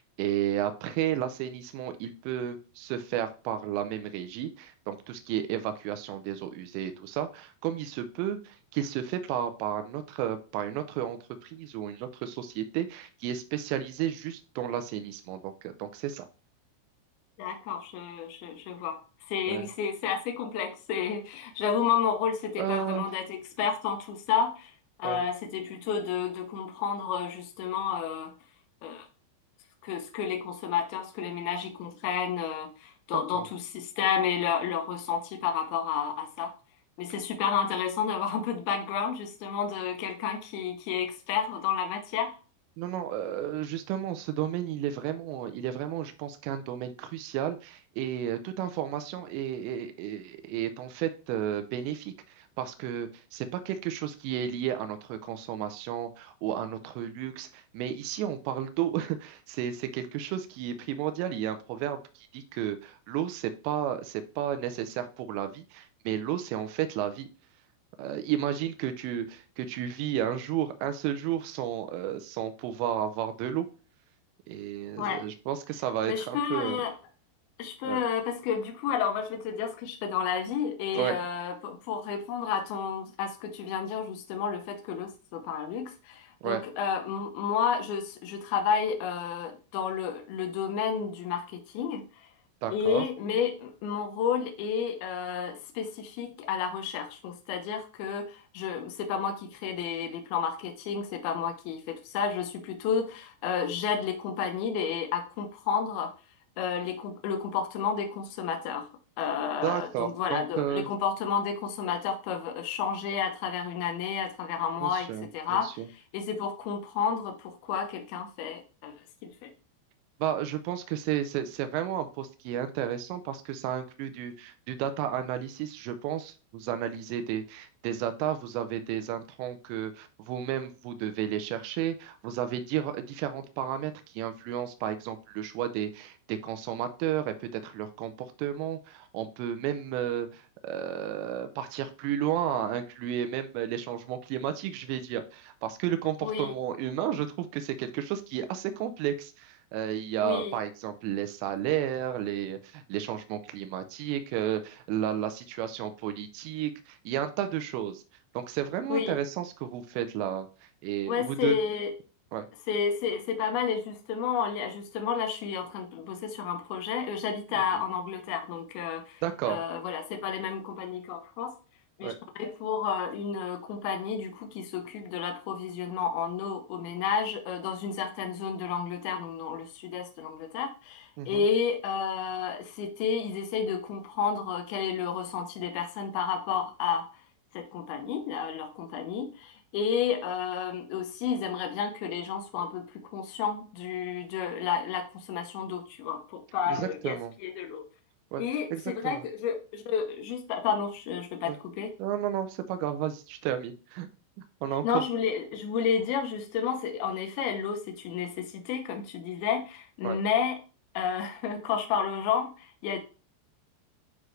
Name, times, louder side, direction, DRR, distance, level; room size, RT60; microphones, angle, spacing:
voice 1, 0.0-16.3 19.5-19.7 22.6-23.1 25.0-25.2 33.1-33.5 42.8-67.3 68.0-73.7 74.5-76.8 77.8-78.0 80.9-81.2 86.4-86.6 92.6-93.1 109.6-110.9 114.8-115.9 120.2-158.0 158.3-160.5 160.8-161.6 162.3-162.5 167.7-167.8 169.2-169.6 172.0-172.2 181.2-181.4 196.7-197.3 198.3-198.4 198.7-199.2 201.4-201.6 202.0-204.1 204.6-205.1 210.0-210.2, right 11 dB, 80° right, 9 dB, 2.6 m, -32 dB
voice 2, 17.4-19.0 19.3-24.7 25.0-28.3 28.8-29.1 29.8-36.5 37.0-42.3 75.0-75.2 76.1-76.9 77.6-92.0 92.7-106.1 106.6-108.9 109.2-115.8 116.1-118.9 119.2-119.5 146.2-146.5 150.2-150.6 158.9-159.2 161.1-161.9 162.7-171.5 172.0-172.1 172.4-187.1 187.5-197.8 198.4-201.9 204.8-210.6 211.0-213.0, left 7 dB, 85° left, 4 dB, 2.1 m, -31 dB
9.3 x 3.1 x 3.2 m, 0.35 s
omnidirectional pair, 5.5 m